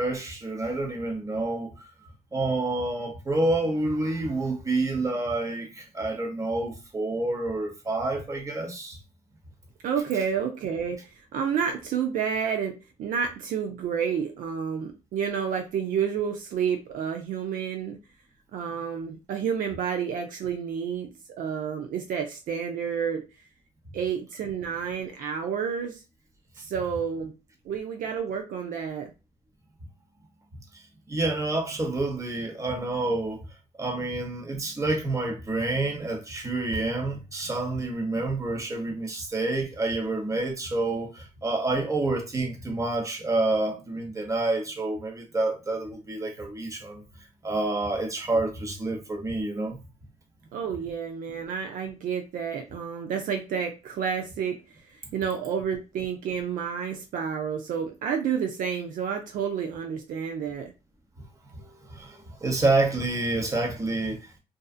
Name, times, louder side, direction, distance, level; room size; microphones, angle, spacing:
voice 1, 0.0-1.9 2.3-9.0 31.1-33.4 33.8-47.0 47.4-49.8 61.5-64.4, right 2 dB, 20° right, 0.9 m, -28 dB
voice 2, 9.8-11.0 11.3-18.0 18.5-23.3 23.9-26.0 26.6-27.3 27.7-29.1 50.5-54.6 55.1-60.7, right 7 dB, 65° right, 0.5 m, -30 dB
2.6 x 2.3 x 2.3 m
cardioid pair, 85°, 15 cm